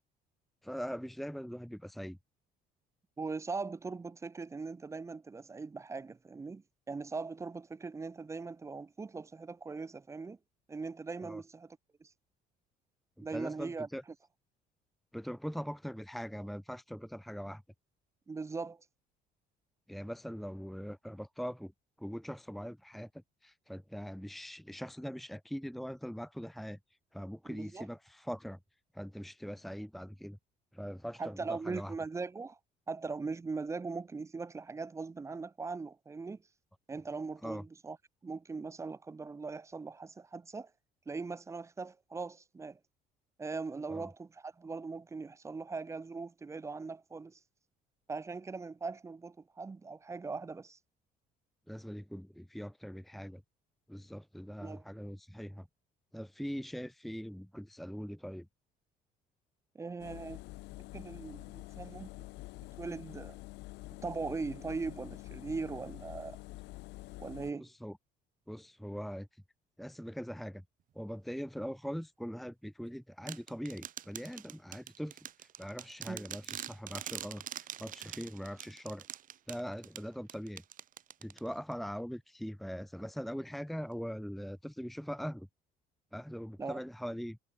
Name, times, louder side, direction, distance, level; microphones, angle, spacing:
voice 1, 0.6-2.2 11.2-11.4 13.2-14.0 15.1-17.6 19.9-21.7 22.0-26.8 27.1-28.6 28.9-30.4 30.7-31.9 37.4-37.6 43.9-44.1 51.7-53.4 53.9-55.7 56.1-58.5 67.6-68.0 68.5-69.4 69.8-70.6 70.9-79.0 79.5-80.6 81.2-85.5 86.1-87.4, equal, ahead, 1.2 m, -42 dB
voice 2, 3.2-10.4 10.7-12.1 13.2-13.9 18.3-18.9 27.4-27.9 31.2-32.6 32.9-36.4 36.9-38.0 38.2-40.7 41.1-42.8 43.4-47.4 48.1-50.8 54.4-54.8 59.7-60.4 60.9-62.1 62.8-63.4 64.0-66.4 67.2-67.7 76.1-76.2 86.6-86.8, right 4 dB, 15° right, 0.6 m, -40 dB
Engine, 60.0-67.5, left 21 dB, 80° left, 0.6 m, -47 dB
sound 1, 73.3-81.7, right 11 dB, 50° right, 1.4 m, -45 dB
cardioid pair, 120°, 18 cm